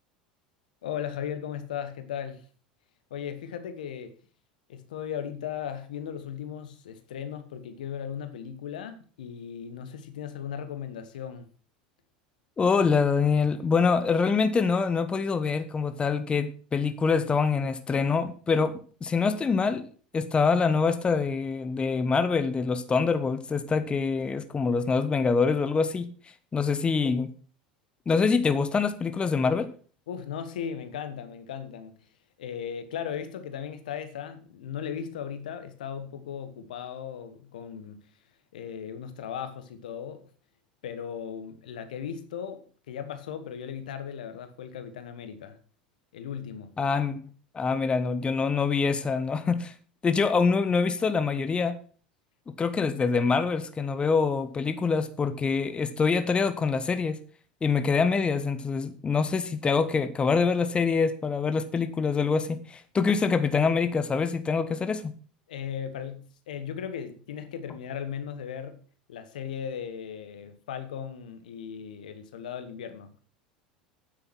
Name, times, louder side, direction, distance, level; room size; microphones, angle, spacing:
voice 1, 0.8-2.5 3.1-4.2 4.7-11.5 30.1-32.0 32.4-38.1 38.5-40.2 40.8-45.6 46.1-46.7 65.5-68.8 69.1-73.3, left 8 dB, 75° left, 1.4 m, -37 dB
voice 2, 12.6-19.9 20.1-26.1 26.5-27.3 28.1-29.7 46.8-47.2 47.5-49.7 50.0-51.8 52.6-57.2 57.6-65.1, left 5 dB, 25° left, 1.2 m, -25 dB
9.5 x 7.8 x 6.1 m
hypercardioid pair, 80°, 5 cm